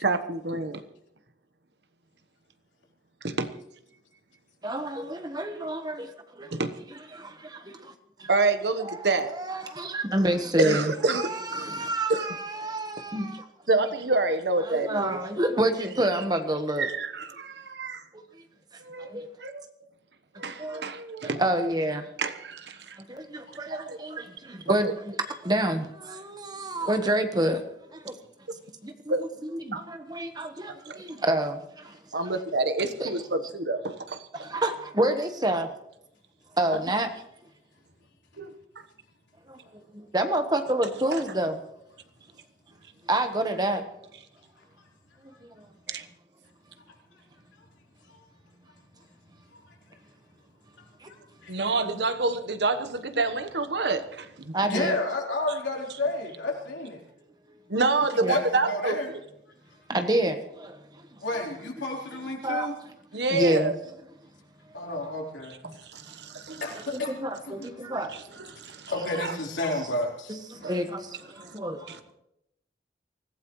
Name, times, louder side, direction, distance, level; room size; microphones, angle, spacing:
voice 1, 0.0-0.8 3.2-3.5 6.5-6.7 8.3-9.3 10.6-11.7 12.1-12.2 13.7-15.2 16.8-18.0 18.8-19.1 19.4-19.6 20.4-21.4 22.2-23.0 23.7-24.0 29.1-29.2 29.7-29.8 30.9-31.0 32.1-34.3 38.4-38.5 45.9-46.0 51.5-54.6 57.7-59.0 63.1-63.7 65.9-66.6 68.6-69.3 71.4-71.5 71.9-72.1, right 3 dB, 75° right, 1.2 m, -27 dB
voice 2, 4.6-6.6 6.9-7.9 8.2-8.3 8.8-13.5 14.6-16.9 18.1-18.4 18.7-19.3 20.3-20.8 21.2-22.1 22.9-24.9 25.2-28.1 28.8-32.0 33.0-33.1 34.3-35.7 36.6-37.1 39.5-41.6 43.0-43.8 45.4-46.0 51.0-51.1 54.5-55.0 58.2-58.4 59.9-61.1 62.4-62.7 63.3-63.7 65.6-65.7 66.0-66.4 66.9-68.1 70.3-72.1, right 1 dB, 20° right, 1.2 m, -29 dB
voice 3, 51.1-51.5 51.8-52.0 54.6-57.0 58.1-59.1 61.2-62.7 64.7-65.5 66.6-67.1 67.5-67.7 68.7-70.3, left 2 dB, 90° left, 4.0 m, -31 dB
24.0 x 16.0 x 3.2 m
head